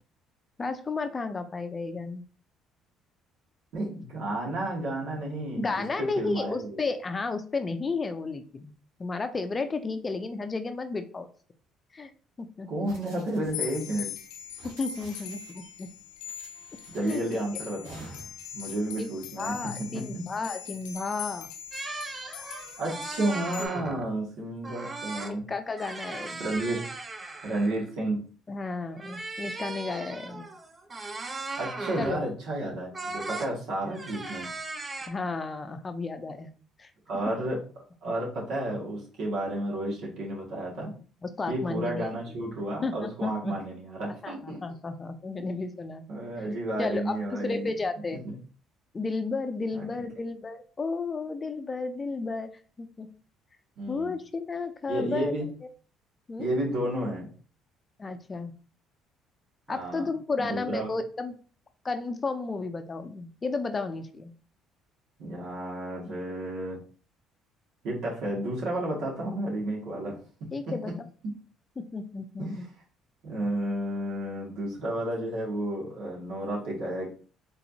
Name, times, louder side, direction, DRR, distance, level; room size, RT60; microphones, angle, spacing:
voice 1, 0.6-2.2 5.6-8.7 9.0-11.3 11.9-12.1 12.4-12.9 14.6-15.9 17.0-17.4 19.0-19.1 19.4-21.5 25.2-26.4 28.5-30.5 32.0-32.2 35.1-36.5 36.8-36.9 37.3-37.4 38.0-38.1 41.2-42.1 42.8-43.5 44.2-46.0 46.8-48.2 48.9-52.5 52.8-53.1 53.9-55.3 56.3-56.5 58.0-58.5 59.7-61.3 61.8-64.3 70.5-70.9 71.8-72.7, left 3 dB, 30° left, 8 dB, 0.6 m, -33 dB
voice 2, 3.7-6.8 12.7-14.1 16.9-18.1 18.5-20.2 22.8-25.4 26.4-26.8 27.4-28.2 31.6-34.5 37.1-37.6 38.0-40.9 41.5-44.6 46.1-47.7 49.7-49.8 53.8-54.1 54.9-55.5 56.4-57.3 59.7-60.1 60.4-60.9 65.2-66.8 67.8-70.2 71.2-71.3 72.4-72.5 73.2-77.1, right 1 dB, 70° right, -3 dB, 1.9 m, -31 dB
sound 1, 12.8-13.9 14.5-15.7 16.2-17.3 17.8-18.5, right 2 dB, 85° right, 1.9 m, -50 dB
sound 2, 13.5-23.7, left 9 dB, 85° left, 0.7 m, -41 dB
sound 3, 21.7-24.1 24.6-25.3 25.7-27.9 28.9-32.3 32.9-33.5 33.9-35.1, right 3 dB, 30° right, 0.8 m, -38 dB
4.2 x 3.8 x 2.7 m, 0.40 s
hypercardioid pair, 60°, 0 cm